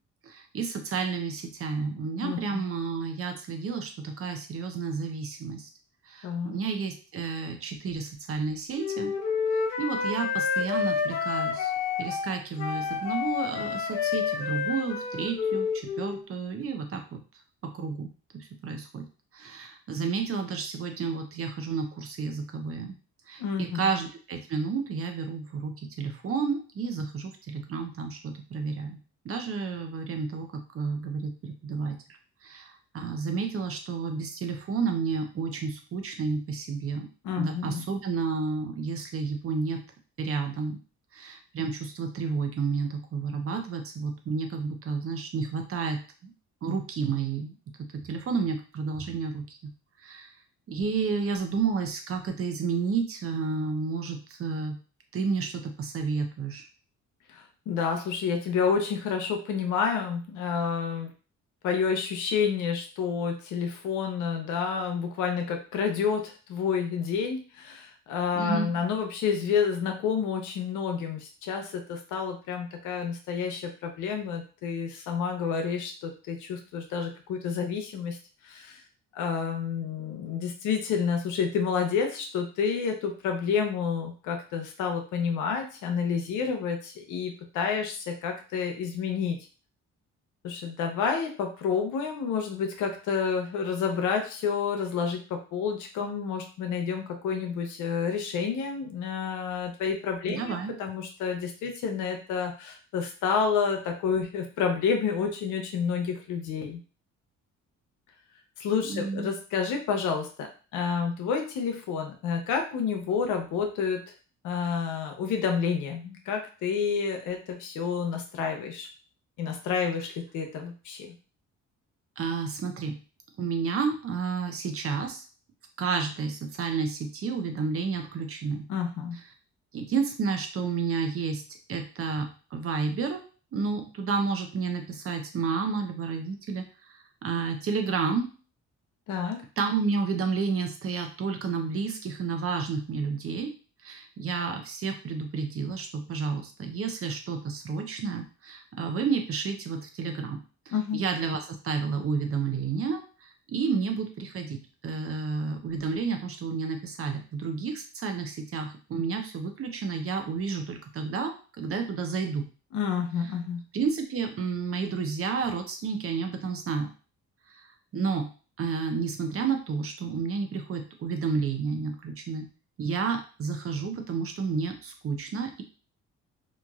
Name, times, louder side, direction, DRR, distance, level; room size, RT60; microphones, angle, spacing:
voice 1, 0.2-5.7 6.1-9.1 9.8-11.7 12.0-15.7 16.0-17.2 17.6-19.0 19.3-23.0 23.3-29.0 29.2-32.0 32.4-37.1 37.4-39.8 40.2-40.8 41.1-46.3 46.6-47.5 48.0-49.6 50.0-50.3 50.7-54.8 55.1-56.6 68.4-68.7 100.3-100.7 108.8-109.3 122.2-123.0 123.4-125.2 125.8-128.7 129.7-131.4 131.7-132.3 132.5-133.2 133.5-136.7 137.2-138.3 139.6-143.5 143.8-150.4 150.7-162.5 163.7-166.9 167.9-168.3 168.6-172.5 172.8-175.6, right 5 dB, 50° right, 5 dB, 0.7 m, -31 dB
voice 2, 2.2-2.6 6.2-6.5 23.4-23.9 37.2-37.8 57.3-61.1 61.6-78.2 78.4-78.8 79.1-89.4 90.4-106.8 108.6-114.0 114.4-118.9 119.4-120.1 120.3-121.1 128.7-129.2 139.1-139.4 150.7-151.0 162.7-163.6, left 6 dB, 85° left, 4 dB, 0.6 m, -29 dB
Wind instrument woodwind instrument, 8.8-16.2, left 6 dB, 60° left, 0.9 m, -29 dB
3.1 x 2.5 x 2.3 m, 0.36 s
cardioid pair, 90°, 30 cm